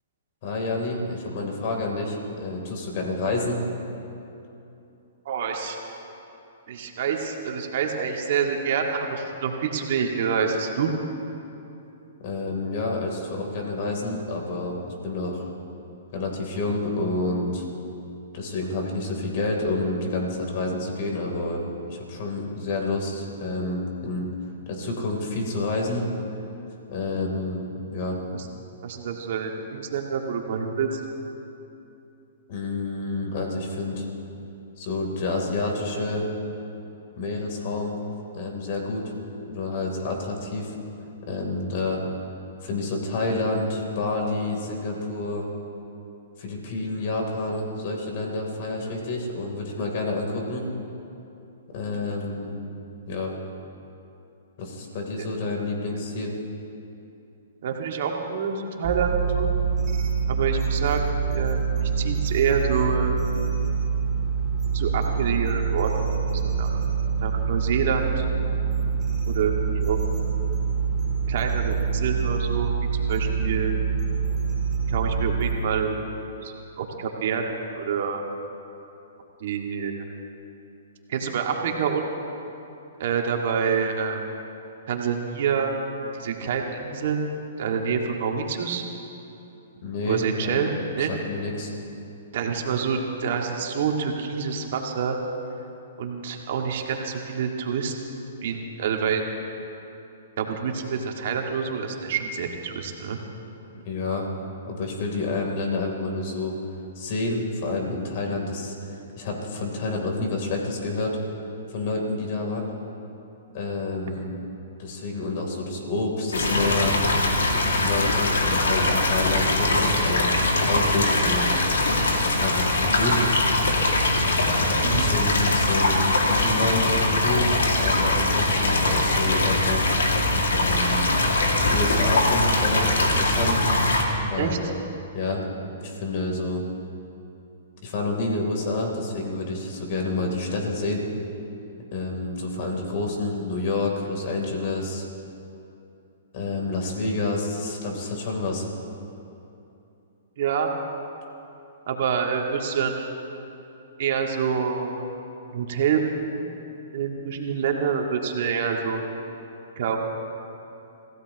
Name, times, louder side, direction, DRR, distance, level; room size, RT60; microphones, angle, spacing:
voice 1, 0.4-3.6 12.2-15.5 16.1-17.6 18.3-21.6 21.9-24.3 24.7-26.1 26.9-28.2 32.5-34.1 34.8-36.3 37.2-38.0 38.3-39.1 39.5-40.8 41.3-42.0 42.6-45.5 46.4-50.7 51.7-52.6 53.1-53.3 54.6-56.3 89.8-91.7 103.9-104.3 104.6-106.5 107.0-111.2 111.7-112.7 113.5-114.4 114.8-117.0 117.7-121.5 122.4-123.3 124.9-130.0 130.5-131.1 131.6-133.6 134.2-134.7 135.1-135.4 135.8-136.6 137.8-141.0 141.9-145.0 146.3-148.7, left 2 dB, 50° left, 0 dB, 3.5 m, -28 dB
voice 2, 5.3-5.8 6.7-10.9 28.3-28.5 28.8-31.0 51.9-52.0 55.2-55.3 57.6-59.5 60.3-63.2 64.7-65.9 66.4-66.8 67.2-68.3 69.3-70.0 71.3-72.7 73.1-73.8 74.9-76.0 76.4-77.4 77.7-78.2 79.4-80.0 81.1-82.1 83.0-84.2 84.9-85.7 86.1-87.3 87.6-88.8 90.1-91.1 92.3-95.2 96.0-98.2 98.4-99.3 100.4-103.2 124.8-125.1 134.4-134.6 150.4-150.7 151.9-153.0 154.0-155.0 155.5-156.0 156.4-156.6 156.9-159.0 159.8-160.0, right 6 dB, 60° right, 1 dB, 2.0 m, -27 dB
sound 1, 58.8-75.6, right 6 dB, 35° right, 4.0 m, -25 dB
sound 2, 116.3-134.0, left 2 dB, 85° left, 2.3 m, -22 dB
25.5 x 16.0 x 3.1 m, 2.8 s
hypercardioid pair, 130°, 0 cm